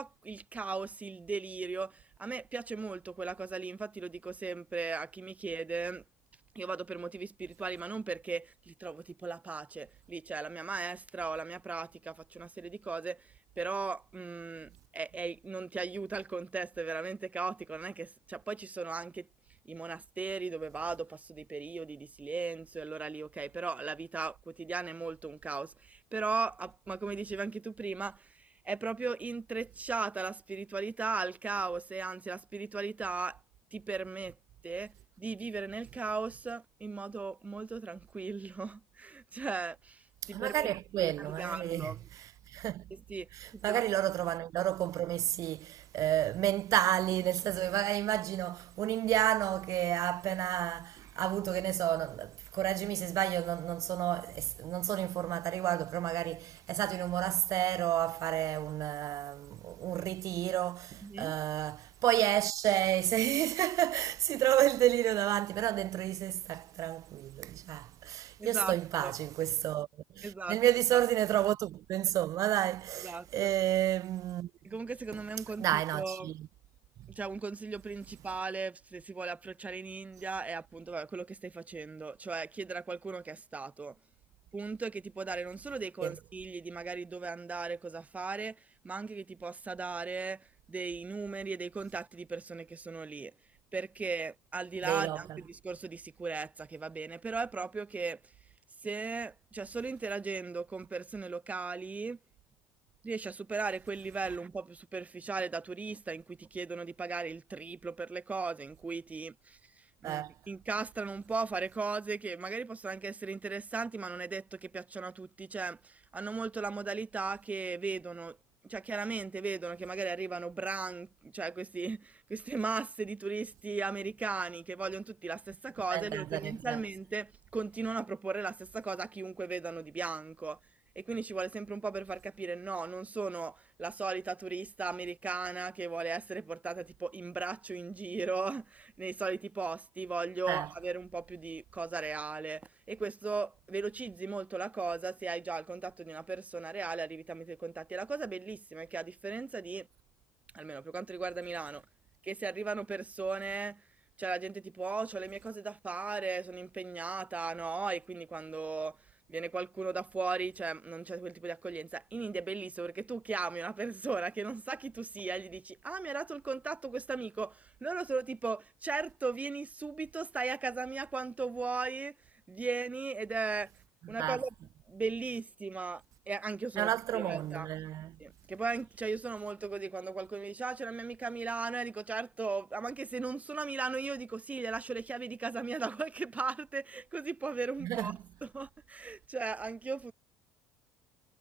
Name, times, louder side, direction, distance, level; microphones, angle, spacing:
voice 1, 0.0-6.0 6.5-13.2 13.6-19.3 19.7-33.4 33.7-34.3 34.6-40.7 41.0-42.0 42.9-43.3 43.6-43.8 61.0-61.3 68.4-68.7 69.0-69.1 70.2-70.6 73.0-73.3 74.6-76.3 77.1-83.9 84.5-88.6 88.8-93.3 93.7-98.2 98.8-102.2 103.0-109.6 110.0-118.4 118.7-130.6 131.0-149.9 150.5-151.8 152.2-153.8 154.2-159.0 159.3-172.1 172.5-173.7 174.1-174.5 174.9-177.7 178.2-190.1, right 4 dB, 20° right, 2.6 m, -37 dB
voice 2, 40.2-42.8 43.3-69.9 70.1-74.5 75.6-76.5 86.0-86.2 94.8-95.4 110.0-110.3 125.9-126.8 140.5-140.7 174.2-174.4 176.8-178.2 187.8-188.2, right 13 dB, 55° right, 0.8 m, -31 dB
supercardioid pair, 100°, 7 cm